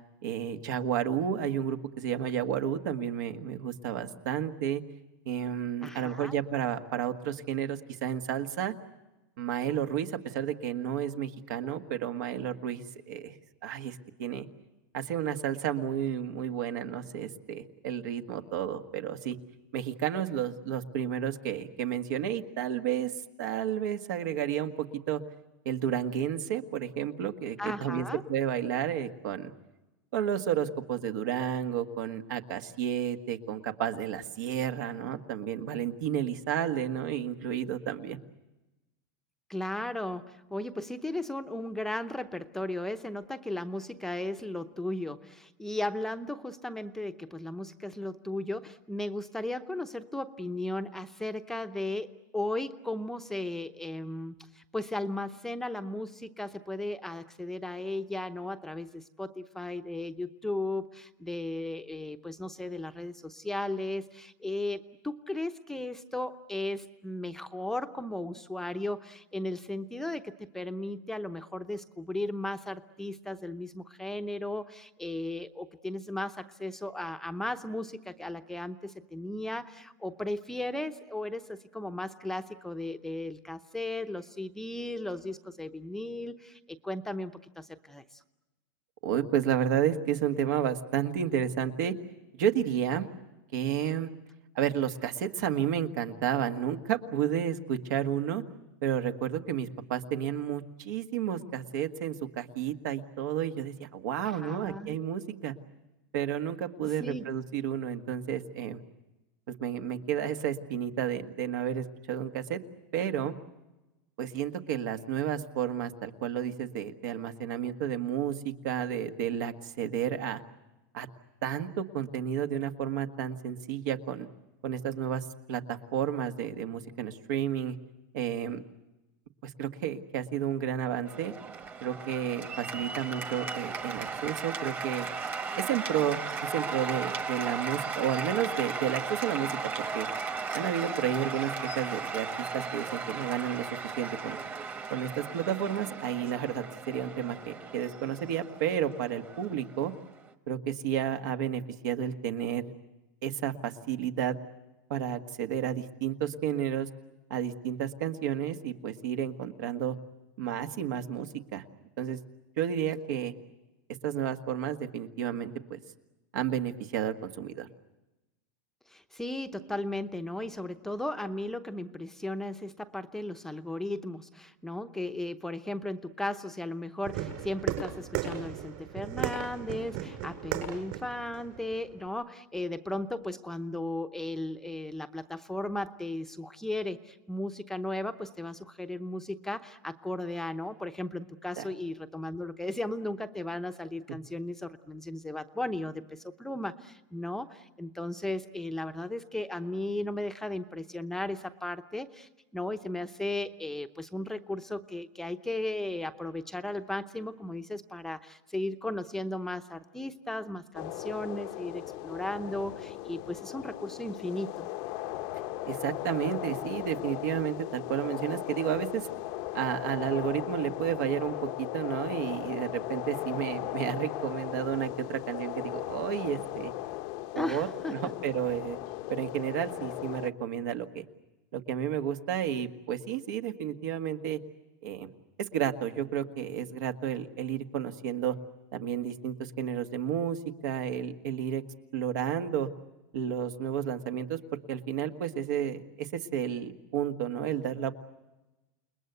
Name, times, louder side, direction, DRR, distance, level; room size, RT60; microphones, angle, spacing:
voice 1, 0.2-4.8 5.3-8.7 9.4-13.4 13.6-14.5 14.9-19.4 19.7-23.1 23.4-25.2 25.7-29.5 30.1-38.2 89.0-91.9 92.4-93.1 93.5-94.1 94.6-98.4 98.8-105.5 106.1-108.8 109.5-112.6 112.9-113.3 114.2-120.4 120.9-121.1 121.4-124.3 124.6-127.8 128.1-128.6 129.4-131.3 131.8-135.1 135.6-139.5 139.9-140.1 140.5-143.7 144.0-144.4 144.9-149.9 150.5-152.7 153.2-154.4 154.9-156.9 157.3-160.0 160.4-161.6 162.0-162.2 162.6-163.3 164.0-165.8 166.3-167.7 191.6-191.7 215.7-219.1 219.5-226.7 227.3-228.8 229.1-231.1 231.5-234.4 234.8-235.1 235.4-238.4 238.7-241.6 241.9-242.7 243.1-244.4 244.7-247.9, right 9 dB, 70° right, 7 dB, 1.8 m, -31 dB
voice 2, 5.8-6.3 27.6-28.2 39.5-88.2 104.2-105.0 106.8-107.3 168.9-214.7 227.3-228.1, left 1 dB, 5° left, 8 dB, 0.8 m, -36 dB
Cheering / Applause, 131.1-150.3, right 5 dB, 20° right, 1.3 m, -36 dB
Fireworks, 177.0-182.1, right 10 dB, 55° right, 7.7 m, -35 dB
sound 1, 210.7-230.3, left 16 dB, 50° left, 0.8 m, -37 dB
29.0 x 20.5 x 8.2 m, 1.0 s
supercardioid pair, 145°, 10 cm